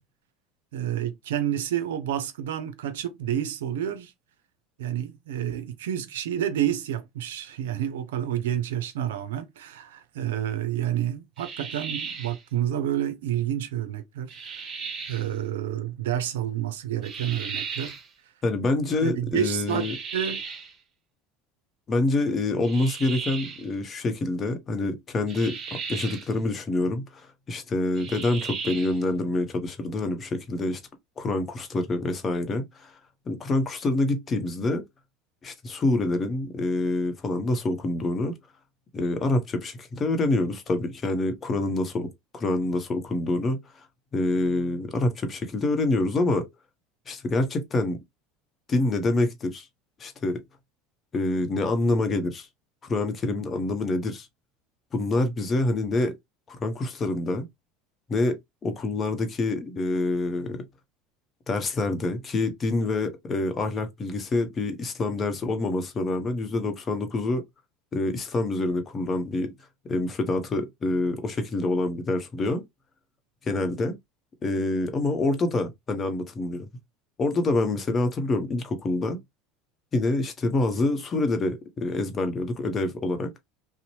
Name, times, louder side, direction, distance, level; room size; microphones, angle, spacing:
voice 1, 0.7-4.1 4.8-14.7 15.1-18.0 19.0-20.4, right 11 dB, 85° right, 0.4 m, -29 dB
Monster Screeching, 11.4-12.4 14.3-15.3 17.0-18.1 19.7-20.7 22.6-23.7 25.3-26.3 27.9-29.0, right 5 dB, 40° right, 0.9 m, -36 dB
voice 2, 18.4-19.9 21.9-30.8 31.2-32.9 33.3-34.9 35.4-38.3 38.9-43.6 44.1-46.5 47.1-48.0 48.7-49.7 50.0-50.4 51.1-52.5 52.8-54.3 54.9-56.1 56.5-57.5 58.1-60.7 61.5-67.4 67.9-69.5 69.8-72.6 73.4-74.0 74.4-76.7 77.2-79.2 79.9-83.3, left 2 dB, 35° left, 0.7 m, -26 dB
2.7 x 2.0 x 2.8 m
hypercardioid pair, 90°, 0 cm